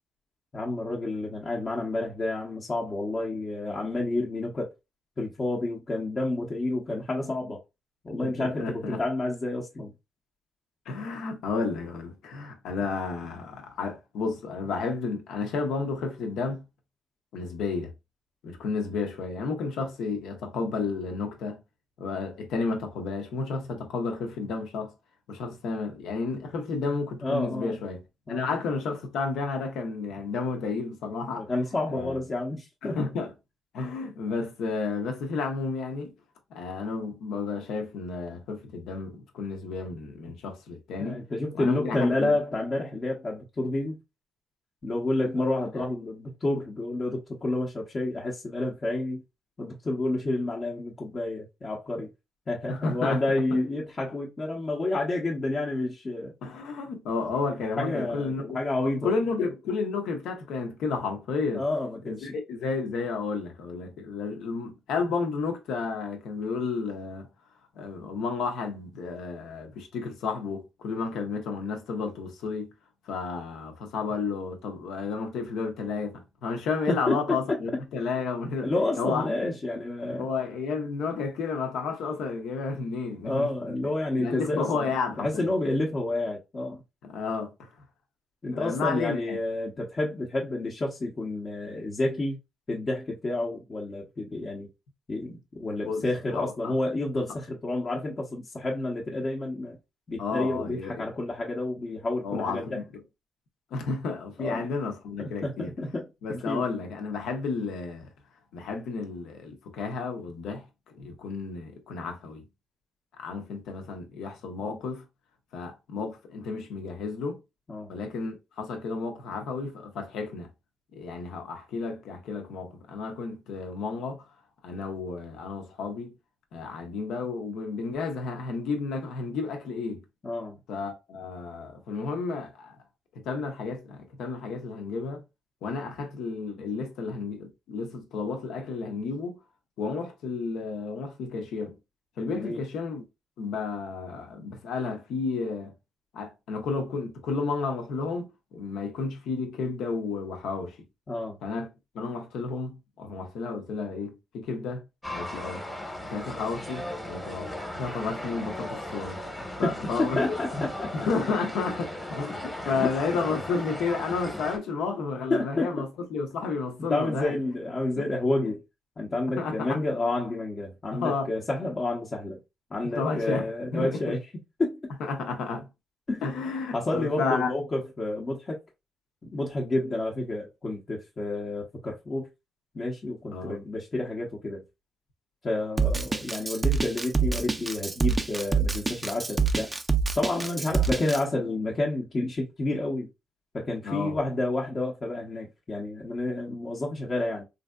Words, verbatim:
يا عم الراجل اللي كان قاعد معانا امبارح ده يا عم صعب والله، آه، عمال يرمي نكت في الفاضي، وكان دمه تقيل وكان حاجة صعبة. والله مش عارف انت كنت بتتعامل معاه ازاي اصلا. اقول لك اقول لك انا ع- بص، انا بحب ال- انا شايف برضه خفة الدم نسبية، بتكون نسبية شوية. يعني ممكن شخص يتقبل النكتة والتاني ما يتقبلهاش، ممكن شخص يتقبل خفة دم شخص وشخص تاني، يعني خفة الدم ممكن اه تكون نسبية اه شوية. أنا اه. معاك إن الشخص بتاع امبارح ده كان يعني دمه تقيل ده بصراحة. كان صعب آه، خالص يا عم. بس بس في العموم يعني، آه، أنا ببقى شايف إن خفة الدم بتكون نسبية من من شخص آه، للتاني. انت شفت وأنا ممكن النكتة اللي قالها أحب. بتاع امبارح اللي هي بتاع الدكتور دي؟ اللي هو بيقول لك مرة واحد راح للدكتور بيقول له يا دكتور كل ما اشرب شاي احس بألم في عيني، والدكتور بيقول له شيل المعلقة من الكوباية يا عبقري. وقعد يضحك ويتنرمغ، وهي عادية جدا يعني، مش هو هو كان هو كان كل حاجة النكت حاجة كل عبيطة. النكت كل النكت بتاعته كانت كده حرفيا. اه ما كانش. زي زي زي اقول لك اقول لك ال- قال برضه نكتة. كان بيقول آه، آه، مرة واحد آه، بيشتكي لصاحبه كل ما كلمته والناس تفضل توص لي. ف... فصاحبه قال له طب لما بتقفل باب التلاجة، فمش فاهم ايه العلاقة اصلا بين باب التلاجة وبين- اللي هو اصلا هو ملهاش يعني. هو يا ابني ان هو كان كده ما تعرفش اصلا جايبها منين. اه اللي هو يعني انت ازاي بيألفها هو اصلا قاعد تحس ان هو حرفيا. بيألفها وهو قاعد اه. اه. انت ما اصلا علينا يعني، يعني. آه، انت بتحب بتحب ان الشخص يكون آه، ذكي في الضحك بتاعه، ولا ب- ب- يعني ولا بص بساخر هو اصلا، هو اه يفضل ساخر طول عمره؟ عارف انت صاحبنا اللي تلاقيه دايما اه بيتريق اه وبيضحك على كل حاجه ده، وبيحاول كل هو حاجه على لضحك. فكرة في اه. عندنا اصلا كده كتير. بس اكيد. اقول لك انا بحب ال بحب ان ال- الفكاهة والضحك يكون يكون عفوي. عارف انت مثلا يحصل موقف، فموقف انت مش مجهز له، اه ولكن حصل كده موقف عفوي ف- فضحكنا. يعني هحكي لك احكي لك موقف. انا كنت مرة، انا وانا واصحابي آه، قاعدين بقى وبنجهز ه- هنجيب نك- هنجيب اكل ايه. اه ف آه، فالمهم كتبنا الحاجات كتبنا الحاجات اللي هنجيبها، وانا اخدت ال- الليسته اللي هنجيب لسته طلبات الاكل اللي هنجيبه. ورحت ال... ورحت الكاشير. فالبنت جميل. الكاشير ب... بسألها في ع- انا كل كنت كل مره اروح لهم ما يكونش في لي كبده و- وحواوشي. اه فانا فانا رحت لهم رحت لها قلت لها ايه في كبده؟ قالت لي اه. قلت لها في حواوشي؟ قالت لي اه. قلت لها طب هات لي بطاطس صويا. ف... ف... فلقيتها بصت لي كده، انا ما استوعبتش الموقف غير لما هي بصت لي وصاحبي بص انت لها عامل زي وضحك. ال- عامل زي القهوجي. انت عندك مانجا؟ اه عندي مانجا. عندك اه. سحلب؟ اه عندي سحلب. عندك طبعا شايف. آه، نواد شاي. حصل لي ف برضه موقف آه، مضحك، مضحك جدا على فكرة. كنت في في كارفور ماشي، وكنت اه بشتري حاجات وكده. ف يعني والدتي كلمتني وقالت لي هتجيب آه، ما تنساش العسل وبتاع. طبعا انا مش عارف مكان العسل، المكان كي- شيء كبير قوي. فكان في اه واحده واحده واقفه بقى هناك، يعني من موظفه شغاله يعني.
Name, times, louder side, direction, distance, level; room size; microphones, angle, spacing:
voice 1, 0.5-4.7 5.2-7.6 8.0-9.9 27.2-27.7 28.3-28.4 31.3-33.0 41.0-44.0 44.8-49.2 49.6-52.1 52.5-56.3 57.8-59.1 61.5-62.4 76.9-77.6 78.6-80.3 83.2-84.9 85.2-86.8 88.4-92.4 92.7-94.7 95.1-99.8 100.1-102.8 104.4-104.7 105.2-106.6 117.7-117.9 130.2-130.6 142.3-142.6 151.1-151.4 159.6-160.9 162.6-162.9 165.3-165.8 166.9-168.6 169.0-172.4 172.7-174.2 174.6-174.9 176.1-176.2 176.7-178.6 179.2-182.3 182.7-184.6 185.4-189.7 190.2-193.1 193.5-197.4, left 2 dB, 35° left, 0.7 m, -29 dB
voice 2, 8.2-9.0 10.9-16.6 17.3-17.9 18.4-21.6 22.0-24.9 25.3-28.0 28.3-31.5 31.9-32.2 32.8-33.3 33.7-36.1 36.5-41.2 41.5-42.4 52.7-53.2 53.5-53.6 56.4-61.6 62.0-67.3 67.7-72.7 73.1-78.7 79.0-79.3 80.2-83.5 84.2-85.5 87.0-87.7 88.5-89.4 95.8-96.0 96.3-96.8 100.2-101.1 102.2-102.8 103.7-105.7 106.2-108.1 108.5-112.4 113.2-115.0 115.5-117.4 117.9-120.5 120.9-124.3 124.6-126.1 126.5-130.0 130.7-132.8 133.1-135.2 135.6-139.4 139.8-141.7 142.2-143.0 143.4-145.7 146.1-150.8 151.4-151.7 151.9-154.8 155.1-155.6 156.0-159.2 159.6-160.7 160.9-167.4 168.0-168.1 169.4-169.8 170.9-171.3 172.8-174.1 175.0-175.7 176.2-177.5 183.3-183.6 190.7-190.8 193.8-194.1, left 4 dB, 80° left, 0.8 m, -32 dB
sound 1, 155.0-164.6, left 1 dB, 10° left, 1.0 m, -37 dB
Drum kit, 185.8-191.2, right 4 dB, 15° right, 0.3 m, -26 dB
3.3 x 2.6 x 2.2 m
cardioid pair, 90°, 0 cm